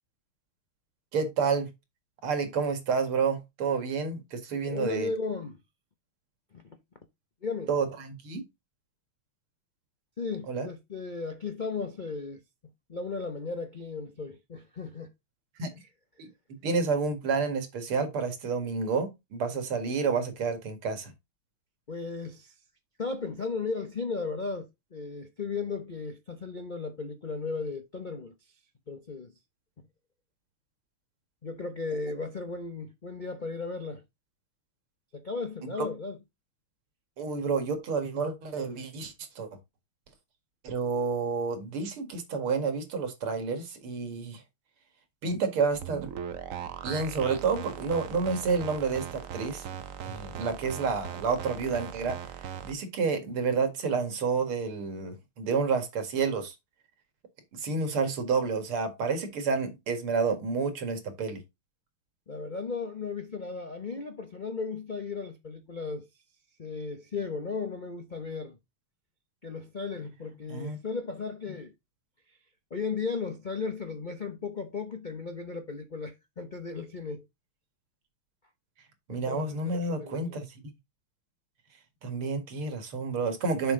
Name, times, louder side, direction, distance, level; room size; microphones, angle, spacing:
voice 1, 1.1-1.7 2.2-5.1 7.7-8.4 10.5-10.7 15.6-15.8 16.2-16.3 16.6-21.1 35.8-35.9 37.2-39.5 40.6-44.4 45.2-46.1 46.8-49.7 50.0-52.2 52.6-56.6 57.5-61.4 70.5-70.8 79.1-80.4 82.0-83.7, right 5 dB, 75° right, 2.7 m, -29 dB
voice 2, 4.7-5.6 6.5-6.6 7.4-7.7 10.2-12.4 12.9-15.1 21.9-22.5 23.0-28.3 28.9-29.3 31.4-34.0 35.1-36.2 62.3-66.1 66.6-68.6 69.4-71.7 72.3-72.4 72.7-77.2 79.1-80.4, left 4 dB, 90° left, 0.4 m, -35 dB
sound 1, 45.7-52.7, right 9 dB, 60° right, 0.8 m, -39 dB
7.1 x 5.9 x 3.8 m
omnidirectional pair, 2.4 m